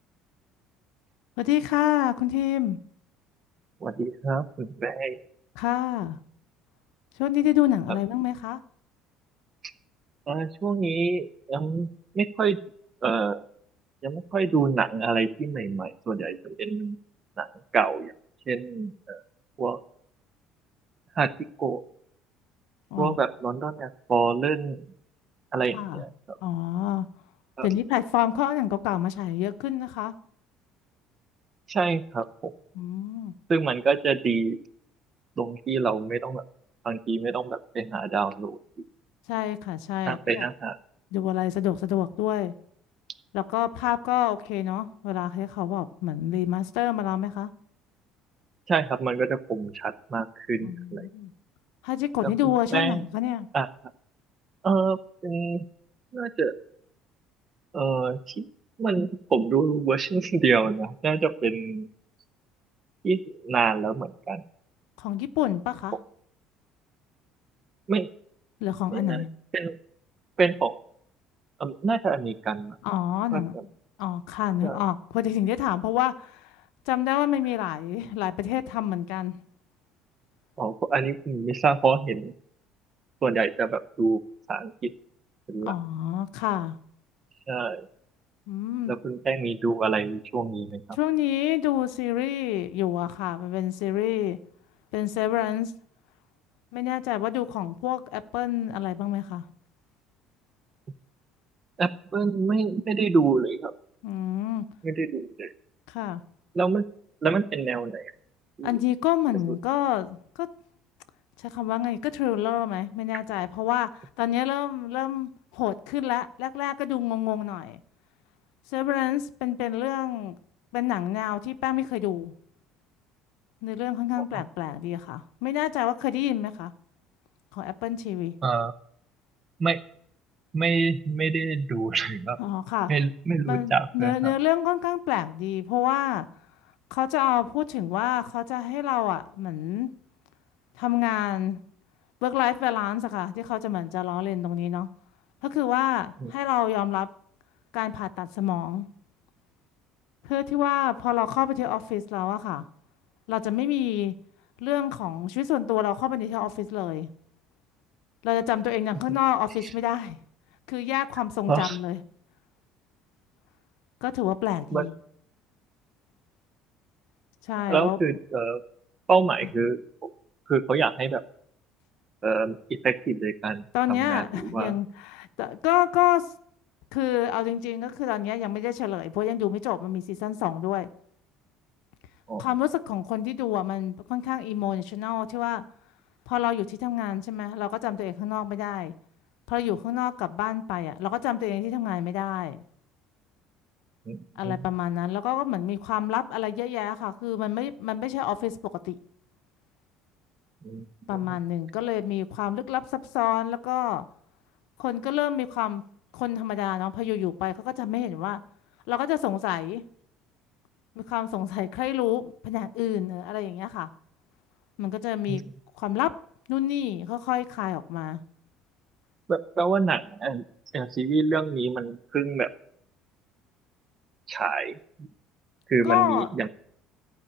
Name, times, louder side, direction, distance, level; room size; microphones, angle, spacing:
voice 1, 1.4-2.8 5.6-6.2 7.2-8.6 22.9-23.2 25.7-26.0 26.4-27.1 27.6-30.1 32.7-33.3 39.3-40.5 41.1-42.5 43.3-47.5 50.6-51.3 51.8-53.5 65.0-65.9 68.6-69.3 72.8-73.7 74.0-76.3 76.9-79.4 85.7-86.8 88.5-88.9 90.9-94.4 94.9-95.7 96.7-99.4 104.0-104.6 105.9-106.2 108.6-110.5 111.4-113.9 114.2-117.8 118.7-120.4 120.7-122.3 123.6-126.7 127.5-128.4 132.4-132.9 133.5-136.3 136.9-139.9 140.8-141.6 142.2-144.9 145.4-147.1 147.7-148.9 150.2-152.6 153.3-154.1 154.6-157.1 158.2-160.2 160.7-162.0 164.0-164.9 167.5-168.0 169.4-169.5 173.7-176.2 176.9-180.9 182.4-185.6 186.3-188.9 189.5-192.6 194.4-198.5 198.8-199.0 201.1-204.0 204.8-205.8 206.1-208.4 208.9-209.8 211.0-213.9 214.8-215.4 215.8-216.1 216.5-218.2 225.8-226.3, left 14 dB, 90° left, 0.7 m, -27 dB
voice 2, 3.8-5.2 10.3-11.9 12.1-12.6 13.0-13.4 14.0-17.0 17.4-17.5 17.7-18.1 18.5-19.2 19.6-19.8 21.2-21.3 21.6-21.8 23.0-24.9 25.5-26.4 27.6-27.7 31.7-32.5 33.5-34.6 35.4-36.4 36.8-38.6 40.1-40.8 48.7-51.1 52.2-53.0 53.5-53.7 54.6-55.0 55.2-55.6 56.1-56.6 57.7-58.5 58.8-61.9 63.0-64.4 67.9-68.1 68.9-69.2 69.5-69.7 70.4-70.8 71.6-72.8 73.3-73.4 74.6-74.8 80.6-82.3 83.2-84.2 84.5-84.7 85.5-85.7 87.5-87.9 88.9-90.8 101.8-103.7 104.8-105.5 106.5-106.8 107.2-108.1 108.6-108.8 128.4-128.7 129.6-129.8 130.5-132.4 132.9-134.3 146.2-146.3 161.5-161.8 164.7-164.9 167.7-168.6 169.1-170.1 170.5-171.2 172.2-173.6 173.9-174.8 182.3-182.5 194.1-194.7 200.6-200.8 215.3-215.4 219.3-220.4 220.7-222.5 224.3-225.1 225.7-226.5, right 5 dB, 30° right, 0.7 m, -26 dB
14.0 x 5.2 x 8.7 m
cardioid pair, 160°, 0 cm